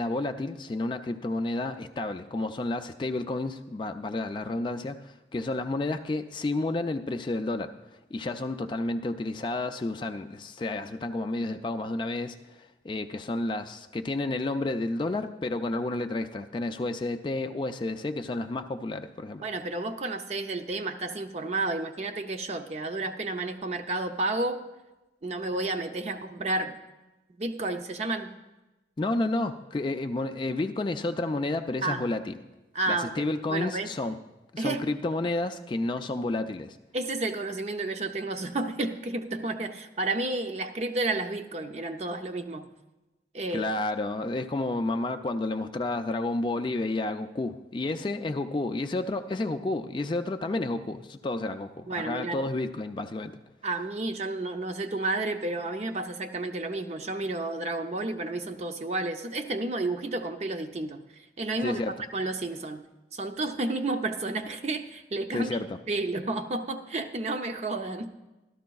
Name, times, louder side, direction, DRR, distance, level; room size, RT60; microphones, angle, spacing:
voice 1, 0.0-7.7 8.1-19.5 29.0-32.3 32.9-34.2 34.5-36.8 43.5-53.4 61.6-62.0 65.3-65.8, left 2 dB, 25° left, 8 dB, 0.3 m, -31 dB
voice 2, 19.4-24.6 25.2-26.7 27.4-28.3 31.8-32.0 32.7-33.9 34.6-34.8 36.9-42.7 43.3-43.7 51.9-52.4 53.6-61.0 61.4-61.8 62.1-62.9 63.1-65.6 65.9-68.2, right 2 dB, 40° right, 7 dB, 0.5 m, -31 dB
13.0 x 12.5 x 2.3 m, 1.0 s
head